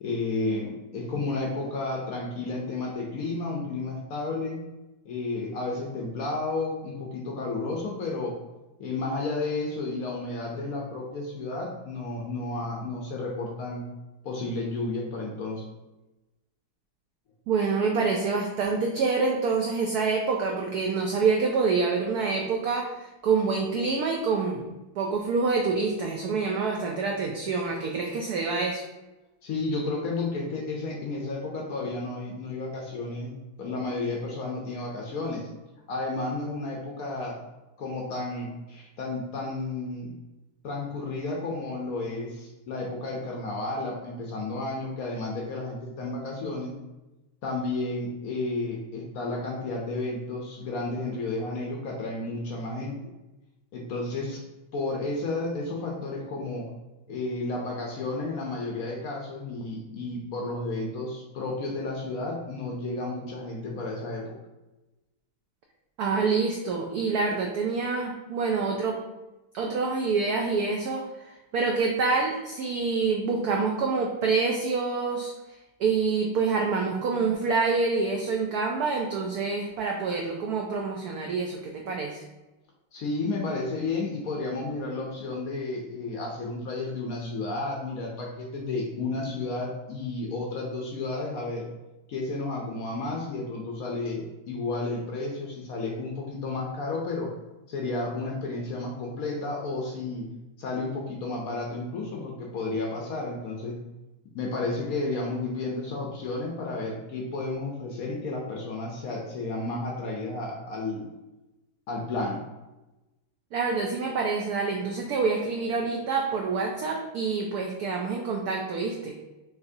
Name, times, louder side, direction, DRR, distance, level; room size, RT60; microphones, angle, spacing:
voice 1, 0.0-4.6 5.0-8.4 8.8-13.8 14.2-15.6 29.4-33.3 33.6-35.5 35.9-37.4 37.8-40.1 40.6-46.7 47.4-52.9 53.7-54.4 54.7-56.7 57.1-64.4 82.9-91.7 92.1-97.3 97.7-100.3 100.6-103.8 104.3-111.0 111.9-112.4, left 2 dB, 75° left, -1 dB, 0.8 m, -32 dB
voice 2, 17.5-24.6 25.0-28.8 66.0-69.0 69.5-71.0 71.5-75.3 75.8-82.2 113.5-119.1, right 4 dB, 80° right, 1 dB, 0.8 m, -26 dB
5.8 x 2.7 x 2.6 m, 1.0 s
omnidirectional pair, 2.2 m